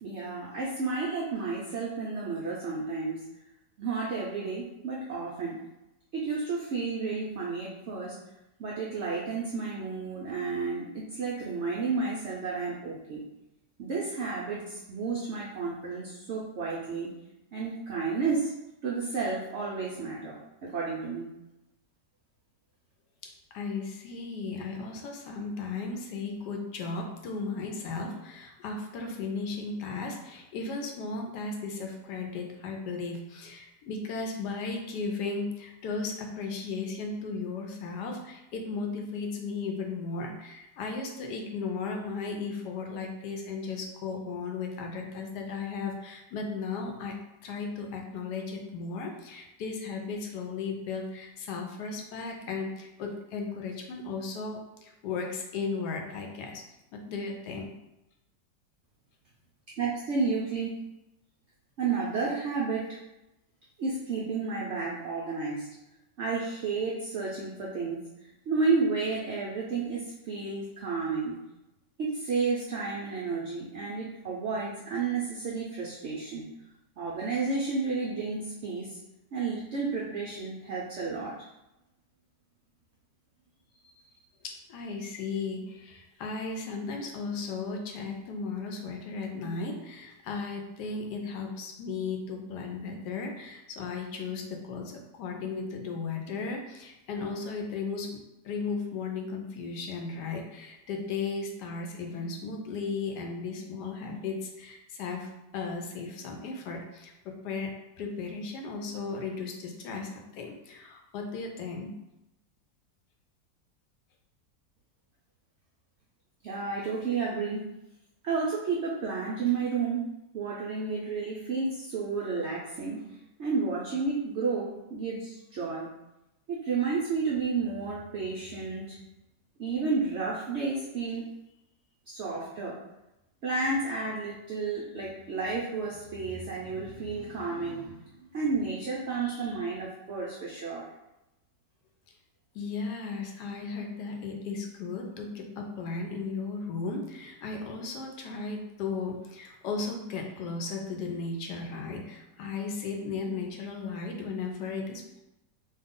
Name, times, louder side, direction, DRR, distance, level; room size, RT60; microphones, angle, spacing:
voice 1, 0.0-3.2 3.8-5.6 6.1-8.2 8.6-13.2 13.8-17.1 17.5-18.5 18.8-20.4 20.6-21.3 59.8-60.8 61.8-63.0 63.8-65.7 66.2-68.0 68.5-71.4 72.0-76.5 77.0-79.0 79.3-81.3 116.4-117.6 118.2-123.0 123.4-125.9 126.5-129.0 129.6-131.3 132.1-132.8 133.4-140.8, right 4 dB, 75° right, -5 dB, 0.6 m, -31 dB
voice 2, 23.5-47.2 47.4-56.6 56.9-57.7 84.4-98.1 98.4-111.9 142.5-155.2, left 4 dB, 80° left, 2 dB, 1.2 m, -35 dB
3.1 x 2.3 x 3.6 m, 0.93 s
omnidirectional pair, 1.8 m